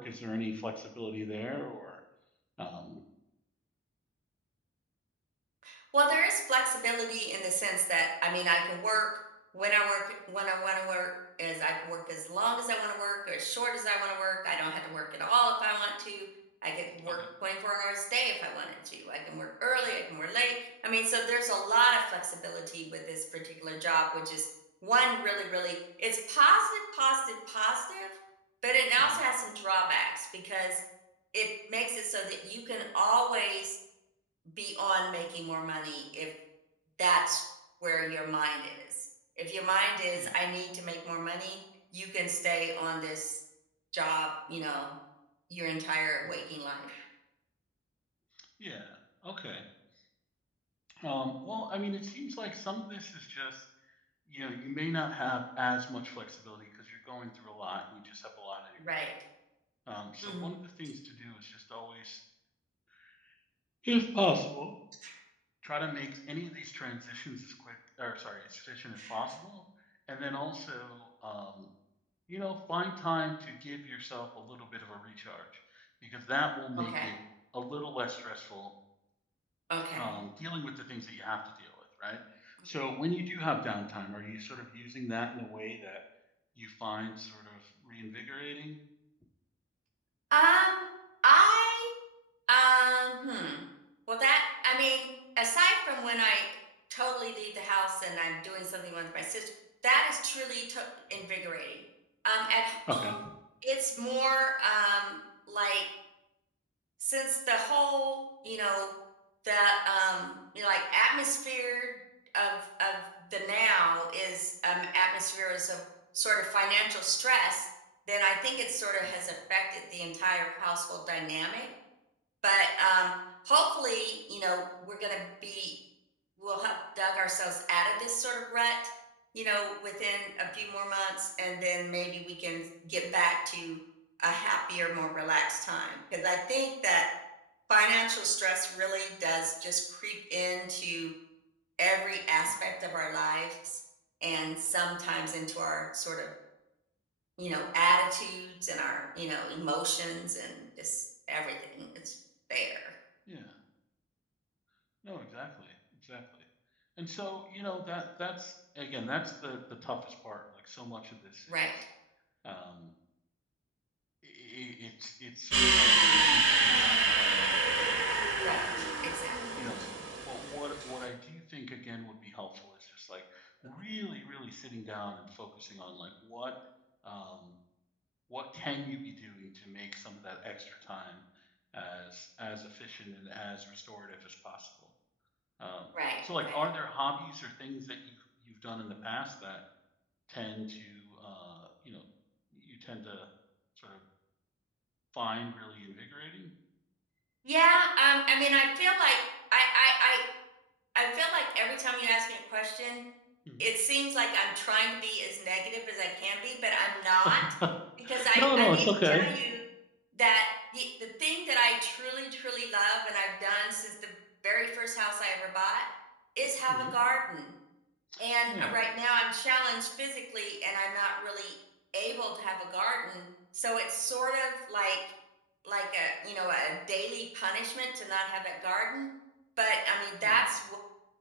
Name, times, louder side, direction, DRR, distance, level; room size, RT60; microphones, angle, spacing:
voice 1, 0.0-2.0 2.6-3.0 17.2-17.3 40.2-40.4 48.6-48.9 49.2-49.6 51.0-53.7 54.3-59.1 59.9-62.2 63.0-63.1 63.8-64.7 65.6-69.6 70.1-71.7 72.3-75.5 75.7-77.1 77.5-78.7 79.9-86.0 86.6-88.8 102.9-103.1 153.3-153.5 155.0-155.7 156.1-156.2 157.0-161.8 162.4-162.9 164.2-167.9 168.5-168.8 169.6-169.8 170.3-176.5 177.0-177.5 178.3-181.2 181.7-184.7 185.6-185.9 186.2-188.1 188.5-189.6 190.3-192.0 192.7-193.3 193.8-194.0 195.1-196.5 203.5-203.7 207.2-207.3 208.0-209.3 216.7-216.9 218.1-218.7 230.2-230.4, left 1 dB, 5° left, 3 dB, 0.4 m, -39 dB
voice 2, 5.6-9.1 9.5-11.1 11.4-16.3 16.6-24.4 24.8-28.1 28.6-30.7 31.3-33.7 34.6-36.3 37.0-37.4 37.8-38.9 39.4-41.6 41.9-43.3 43.9-44.9 45.5-47.0 58.8-59.1 60.2-60.5 65.0-65.1 69.0-69.2 76.9-77.1 79.7-80.1 90.3-90.9 91.2-91.9 92.5-93.6 94.1-95.1 95.4-96.5 96.9-99.4 99.8-101.8 102.2-103.1 103.6-105.2 105.5-105.8 107.0-108.9 109.4-111.9 112.3-113.0 113.3-115.8 116.1-117.6 118.1-121.7 122.4-123.1 123.5-125.7 126.4-128.8 129.3-133.8 134.2-137.1 137.7-141.1 141.8-143.6 144.2-146.3 147.4-151.0 151.3-152.1 152.5-152.8 161.5-161.7 168.4-168.7 169.0-169.4 185.9-186.6 197.4-199.2 199.5-200.2 200.9-203.0 203.6-207.4 208.1-208.8 209.1-209.5 210.2-214.1 214.4-215.8 216.4-217.5 218.2-221.5 221.9-223.2 223.6-225.0 225.6-229.1 229.6-230.8, right 4 dB, 45° right, 3 dB, 0.6 m, -30 dB
sound 1, 165.5-170.9, right 3 dB, 90° right, 0.7 m, -27 dB
3.6 x 3.1 x 4.5 m, 0.86 s
head